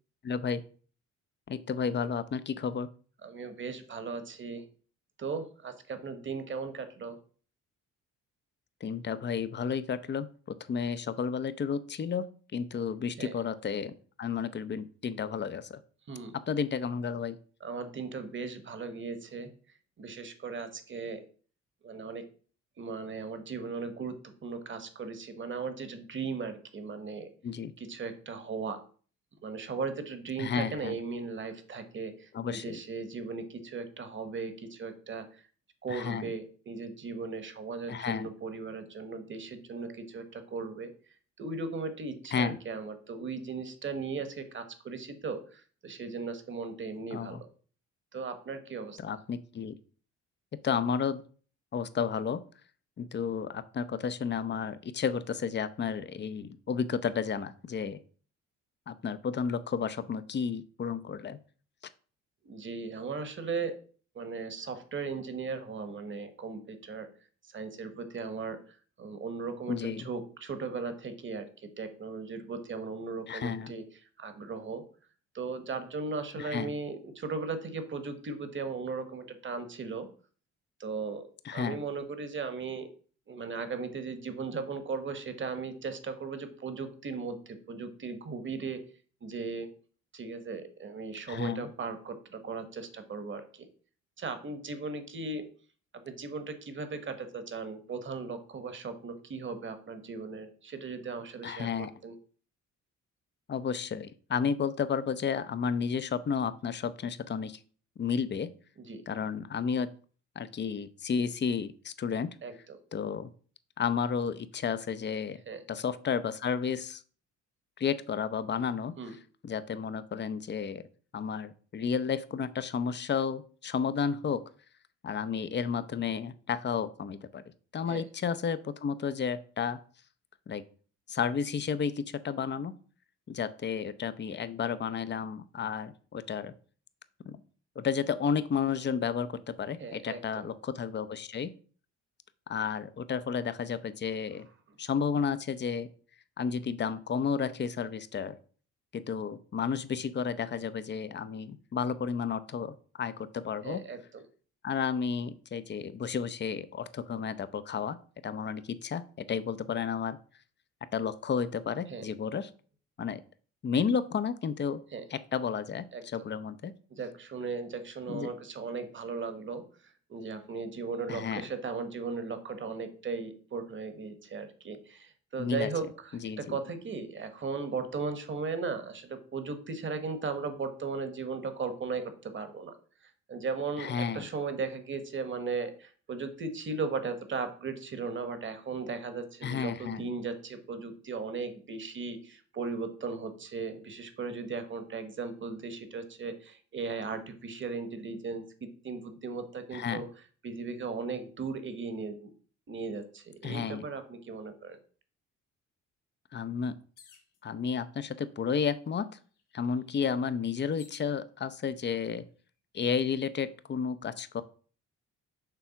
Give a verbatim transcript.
Hello ভাই। এই তো ভাই ভালো। আপনার কি খবর? আমিও বেশ ভালো আছি। তো আজকে আপনার দিন কেমন কাটলো? দিনটা ভাই ভালোই কাটলো। প্রথম এ সকালবেলা একটু রোদ ছিল। কিন্তু বৃষ্টি হ্যাঁ, পড়াতে আমি মনে করি বিন দিনটা ভালো গেছে। হুম। আপনার দিনটা কেমন গেল ভাই? আমার দিনটা বেশ ভালো গিয়েছে। বিশেষ করে আজকে মানে অনেক মানে আমার জীবনে অনেক গুরুত্বপূর্ণ কাজ করেছি। মানে আমার যেটা ড্রিম আরকি মানে জি। কিছু একটা হওয়া। মানে সবারই তো একটা ড্রিম হ্যাঁ, থাকে না? হ্যাঁ। এইম ইন লাইফ থাকে যে অবশ্যই। সে জীবনে কিছু একটা হবে, কিছু একটা হ্যাঁ, করবে। নিজের জীবনে সমাজের হ্যাঁ, জন্য, পরিবারের জন্য, দেশের জন্য কিছু একটা করবে। তো ঐরকম একটা ইচ্ছা হ্যাঁ। আরকি আমার। তো ওই জিনিসটা নিয়ে আজকে কাজ করেছি তো। তো সেজন্য আজকে মনটা এমনি ও ভালো। তো আপনার কি তো অবস্থা? আপনি কি এই তো আমারও অবস্থা ভালো। কিন্তু আপনার কথা শুনে আমার ইচ্ছে করতেছে যে আপনার এই অভিজ্ঞতাটা জানা। যে আপনার প্রধান লক্ষ্য বা স্বপ্ন কি পূরণ করলেন? জি, আমার আসলে মানে সফটওয়্যার ইঞ্জিনিয়ার হওয়া মানে কম্পিউটার সায়েন্স এর প্রতি আমার অ অন্যরকম একটা জি। ঝোঁক ছোটবেলা থেকেই আরকি। টেকনোলজির প্রতি আমার অন্যরকম হ্যাঁ, একটি আগ্রহ। তো যার জন্য আসলে হ্যাঁ, আমি ছোটবেলা থেকে প্রযুক্তির প্রতি আমার অন্যরকম একটা টান ছিল। তো আমি হ্যাঁ। মনে করি যে আমি মানে আগামীতে যে জীবনযাপন করব সেটা আমি চেষ্টা করব যে প্রযুক্তির মধ্যে, প্রযুক্তির গভীরে যেয়ে ঠিক আছে? আমি হ্যাঁ, সময়টা পার করতে করার চেষ্টা করব আরকি। আচ্ছা আপনার জীবনে কি আপনার জীবনটা কিভাবে কাটাতে চান? প্রধান লক্ষ্য বা স্বপ্ন কি হবে আপনার জীবনের? সেটা যদি আমার সাথে শেয়ার হ্যাঁ, করতেন। অবশ্যই। আমি বলতে পারব যে আমার নিজের স্বপ্ন আপনার স্বপ্নের সাথে অনেক মিলবে। জি, কারণ আমিও আরকি সিইসি স্টুডেন্ট। একদম। তো আমারও ইচ্ছা আছে যে হ্যাঁ, একটা সফটওয়্যার বা সার্ভিস ক্রিয়েট করা বা বানানো, হুম, যাতে মনে করেন যে আমার রিয়াল লাইফ কোনো একটা সমস্যাও সমাধান হোক, আর আমি এর মাধ্যমে টাকাও কামাইতে পারি। তো আমার হ্যাঁ, ইচ্ছা আছে প্রথমত যে একটা লাইক সার্ভিস হিসেবেই কিছু একটা বানানো। যাতে ওটা আমি একবার বানাইলাম আর ওটার মানে ওটা যাতে অনেক মানুষজন ব্যবহার করতে পারে, হ্যাঁ, এটা একটা একদম। লক্ষ্য থাকবে অবশ্যই। আর ওটার ফলে দেখা যাবে যে সম্ভাবনা আছে যে আমি যদি দাম কমও রাখি ওই সার্ভিসটার, কিন্তু মানুষ বেশি করায় দেখা যাবে যে আমি ভালো পরিমাণ অর্থ আয় করতে পারবো। হ্যাঁ, একদম। আর আমি চাই যে বসে, বসে অর্থ কামায় তারপর খাওয়া। এটা আমার অনেক ইচ্ছা। এটাই বলতে পারেন আমার একটা লক্ষ্য হইতে পারে হ্যাঁ, জীবনের। মানে মেইন লক্ষ্য না, কিন্তু হ্যাঁ। একটা বলা যায় একদম। সবগুলোর মধ্যে। যাক শুনে যাক শুনে যে আমার কাছে অনেক ভালো লাগলো যে আপনি জীবনের হ্যাঁ, লক্ষ্যের সাথে আমার জীবনের লক্ষ্যটা অনেকটাই পূরণ হয়ে গিয়েছে আরকি। তো মিল যাই আছে। হোক জি, একটা জি। কথা কি এখন বর্তমান সময়ে না আসলে প্রযুক্তি ছাড়া কিন্তু আমরা বর্তমানের জীবনটা কল্পনাই করতে পারব না। যেমন হ্যাঁ, একটা সময় দেখা গিয়েছে মানে প্রযুক্তি ছিল বাট এতটা আপগ্রেড ছিল না। বাট এখন দেখা যাচ্ছে যে হ্যাঁ, যত হ্যাঁ, দিন যাচ্ছে প্রযুক্তি অনেক বেশি পরিবর্তন হচ্ছে। বিশেষ করে যদি এখন একটা এক্সাম্পল দেই সেটা হচ্ছে এআই আর্টিফিশিয়াল ইন্টেলিজেন্স কৃত্রিম বুদ্ধিমত্তা কিন্তু হ্যাঁ, পৃথিবীকে অনেক দূর এগিয়ে নিয়ে নিয়ে যাচ্ছে। এই হ্যাঁ। ব্যাপারে আপনি কি মনে করেন? আম আমি আপনার সাথে পুরোই একমত। এমনকি আমার নিজেরও ইচ্ছা আছে যে এআই রিলেটেড কোনো কাজ ক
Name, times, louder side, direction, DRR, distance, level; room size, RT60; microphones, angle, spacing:
voice 1, 0.2-0.6 1.5-2.9 8.8-12.3 12.5-15.8 16.5-17.4 27.4-27.7 30.4-30.9 32.3-32.8 35.9-36.3 37.9-38.3 42.3-42.6 47.1-47.4 49.0-49.7 50.6-51.2 51.7-52.4 53.0-58.0 58.9-61.4 69.7-70.1 73.3-73.7 76.4-76.7 81.5-81.8 91.3-91.7 101.4-101.9 103.5-107.6 108.0-108.5 109.1-109.9 110.4-112.3 112.9-113.3 113.8-115.4 115.7-117.0 117.8-118.9 119.4-120.8 121.1-124.4 125.0-127.4 127.7-129.8 130.5-130.6 131.1-132.7 133.3-136.5 137.3-137.4 137.8-141.5 142.5-144.5 144.8-145.9 146.4-148.4 148.9-153.8 154.6-158.0 158.2-160.2 160.9-162.5 163.0-163.2 163.6-164.8 165.1-165.9 166.1-166.7 168.1-168.3 171.1-171.4 175.4-175.7 176.2-176.6 183.8-184.3 189.4-190.1 199.7-200.1 203.4-203.8 206.3-206.7 207.4-209.1 209.5-212.2 212.7-214.4, left 6 dB, 35° left, 14 dB, 0.6 m, -32 dB
voice 2, 3.2-4.6 5.2-7.2 13.1-13.3 16.1-16.4 17.6-19.5 20.0-21.2 21.8-22.2 22.8-27.3 27.8-28.8 29.4-35.4 35.8-40.9 41.4-47.5 48.1-49.2 62.4-63.7 64.1-67.1 67.4-73.8 74.2-74.8 75.3-80.1 80.8-81.3 81.5-82.9 83.3-88.8 89.2-89.7 90.1-93.7 94.2-95.5 95.9-102.2 108.8-109.0 112.4-112.8 115.5-115.6 119.0-119.2 127.9-128.0 139.8-140.4 153.6-154.2 161.9-162.1 164.9-165.0 165.9-166.2 166.9-182.7 183.0-198.4 198.8-200.1 200.4-202.3 202.7-204.8, right 4 dB, 40° right, 9 dB, 1.2 m, -37 dB
sound 1, 207.0-207.4 208.3-208.4 208.7-211.1 211.9-212.4, left 7 dB, 85° left, 1.6 m, -58 dB
6.9 x 3.4 x 5.8 m, 0.42 s
cardioid pair, 90°, 30 cm